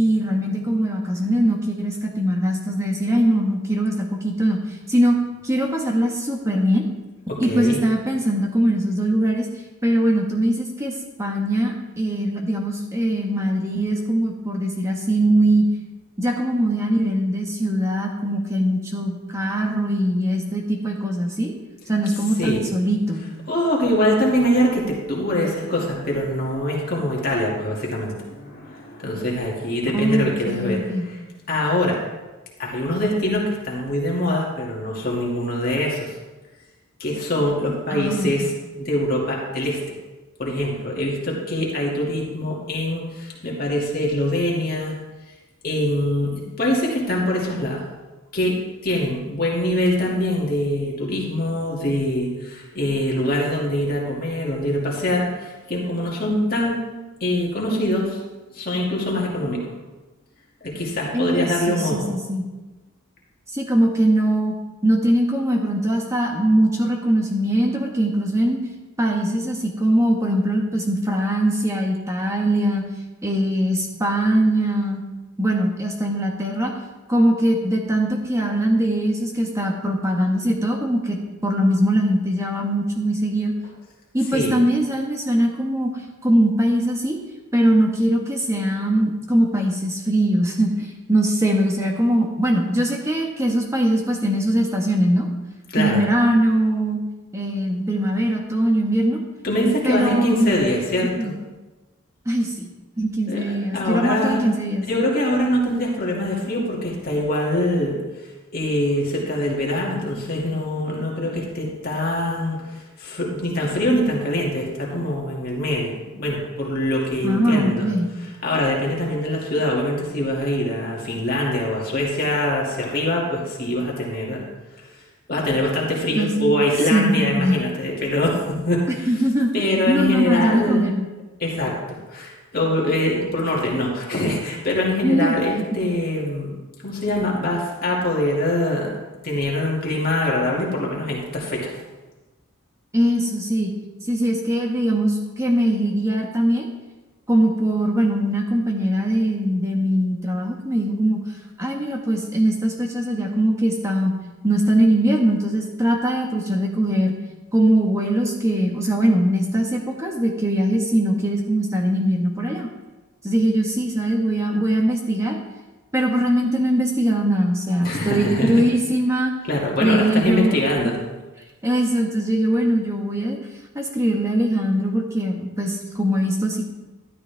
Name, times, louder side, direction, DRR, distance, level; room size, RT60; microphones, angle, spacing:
voice 1, 0.0-4.6 4.9-5.2 5.4-6.8 7.4-9.5 9.8-10.9 11.2-15.6 16.2-21.6 21.9-23.3 29.9-31.0 37.9-38.5 61.1-62.4 63.5-64.5 64.8-68.6 69.0-72.8 73.2-75.0 75.4-76.7 77.1-83.5 84.1-87.2 87.5-95.3 95.8-97.0 97.3-99.2 99.8-100.5 101.2-101.3 102.2-102.7 103.0-104.8 117.2-118.1 126.1-126.5 126.9-127.6 129.1-131.1 135.0-135.4 142.9-143.7 144.1-146.7 147.3-151.2 151.6-154.1 154.4-157.1 157.5-162.7 163.2-165.4 165.9-169.3 169.8-170.6 171.6-173.4 173.7-176.7, right 1 dB, 15° right, 1 dB, 1.4 m, -21 dB
voice 2, 7.3-7.8 22.4-22.7 23.5-31.2 31.5-32.0 32.6-36.2 37.0-38.5 38.8-39.9 40.4-45.0 45.6-47.9 48.3-56.8 57.2-58.2 58.5-59.7 60.6-62.1 84.3-84.6 95.7-96.0 99.4-101.3 103.3-104.4 104.8-108.0 108.5-117.9 118.2-124.4 124.9-125.0 125.3-129.1 129.5-130.8 131.4-136.6 136.8-138.9 139.2-141.8 167.8-168.6 169.5-171.0, left 1 dB, 45° left, -3 dB, 2.4 m, -23 dB
12.5 x 12.0 x 3.5 m, 1.2 s
head